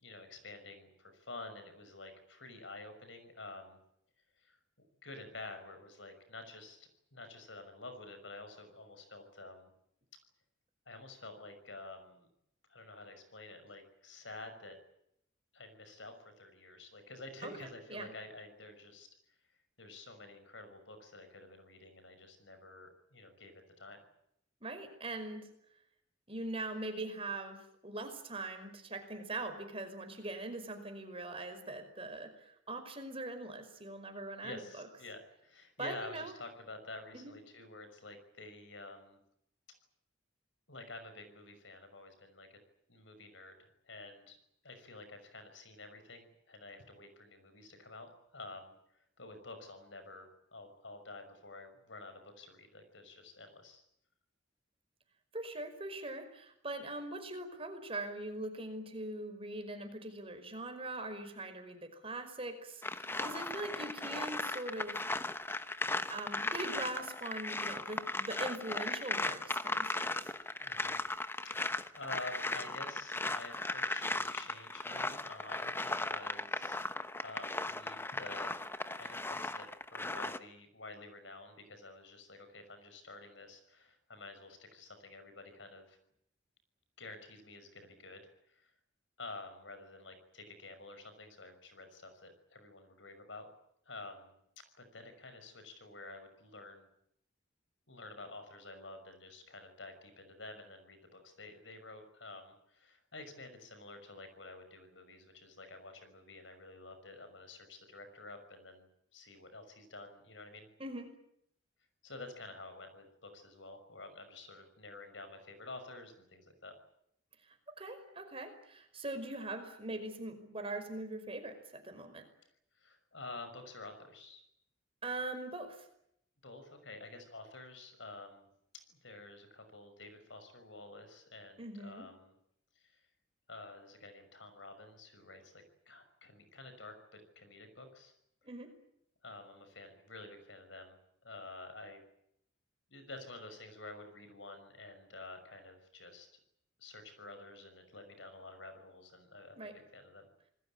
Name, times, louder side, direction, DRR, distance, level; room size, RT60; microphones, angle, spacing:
voice 1, 0.0-3.8 4.4-9.7 10.9-12.3 12.7-14.8 15.5-19.1 19.8-24.0 34.4-39.2 39.7-39.8 40.7-42.6 42.9-44.4 44.6-53.8 70.6-71.0 71.4-76.8 77.2-78.5 78.9-86.0 87.0-88.2 88.5-88.7 89.2-93.5 93.9-94.3 94.8-96.9 97.9-110.7 112.0-116.7 122.8-124.4 126.4-128.5 128.9-132.3 132.8-133.0 133.5-138.1 139.2-141.0 141.2-142.0 142.9-146.4 146.8-150.3, left 2 dB, 80° left, 9 dB, 5.9 m, -50 dB
voice 2, 24.6-25.5 26.3-34.9 35.8-36.3 37.1-37.3 55.3-65.0 66.1-70.3 110.8-111.1 117.8-122.3 125.0-125.9 131.6-132.1 138.4-138.7 149.6-149.7, right 2 dB, 30° right, 7 dB, 5.3 m, -42 dB
sound 1, 62.8-80.4, left 2 dB, 10° left, 1.0 m, -37 dB
27.5 x 20.5 x 8.8 m, 0.74 s
head